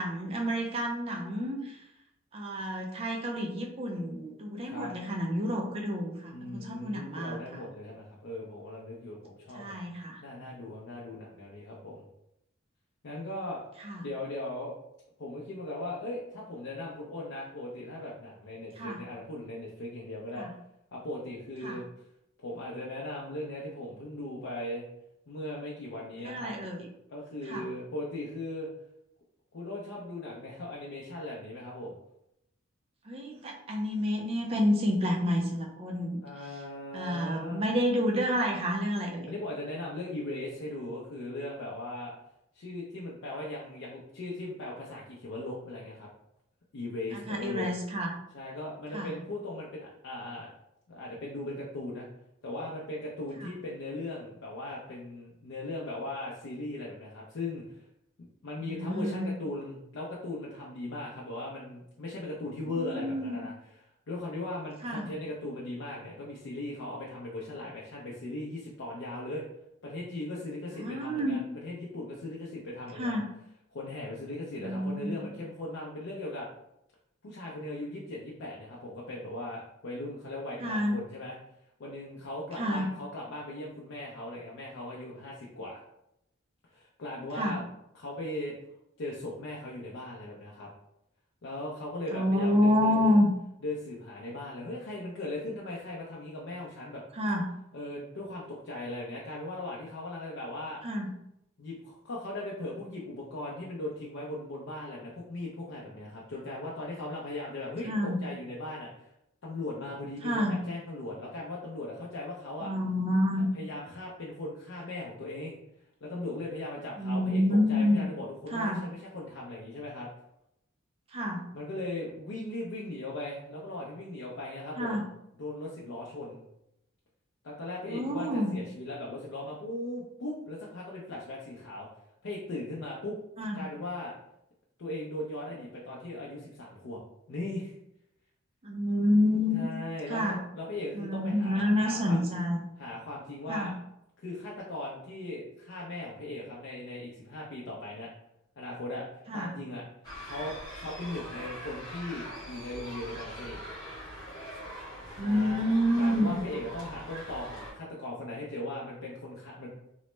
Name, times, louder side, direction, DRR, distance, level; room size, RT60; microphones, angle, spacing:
voice 1, 0.0-1.8 2.3-7.6 9.5-10.2 13.8-14.0 18.8-19.0 20.4-20.5 21.6-21.8 26.2-26.9 27.4-27.6 33.1-36.2 36.9-39.3 47.1-48.2 48.9-49.1 53.4-53.5 58.6-59.3 62.7-63.4 64.8-65.1 70.7-71.4 72.9-73.3 74.6-75.2 80.6-81.0 82.6-82.9 87.3-87.6 92.1-93.3 97.1-97.4 100.8-101.1 107.9-108.2 110.2-110.6 112.6-113.5 117.0-118.0 118.5-118.8 121.1-121.4 124.8-125.0 127.9-128.6 133.4-133.6 138.6-139.6 140.1-140.4 140.9-142.6 143.5-143.7 149.3-149.5 155.2-156.4, left 1 dB, 30° right, 1 dB, 0.4 m, -29 dB
voice 2, 6.3-9.8 10.2-12.0 13.0-13.6 14.0-14.7 15.2-20.5 20.9-21.8 22.4-24.9 25.3-26.5 27.1-28.7 29.5-31.9 36.2-37.7 39.3-42.1 42.5-46.1 46.7-47.7 48.3-50.5 50.9-52.1 52.4-57.8 58.2-63.5 64.1-69.4 69.8-73.2 73.7-76.5 77.2-81.4 81.8-85.8 86.7-87.6 87.9-88.5 89.0-90.7 91.4-93.2 93.6-97.0 97.7-100.8 101.6-109.1 109.4-112.7 113.5-115.6 116.0-120.1 121.5-125.1 125.4-126.4 127.4-131.9 132.2-133.2 133.5-134.1 134.8-137.0 137.3-137.8 139.5-142.2 142.8-143.7 144.2-148.1 148.6-149.8 150.2-153.6 155.1-155.6 156.0-159.7, left 2 dB, 70° left, -4 dB, 0.5 m, -38 dB
sound 1, 150.0-157.7, equal, 20° left, 0.9 m, -43 dB
3.0 x 2.0 x 3.1 m, 0.82 s
head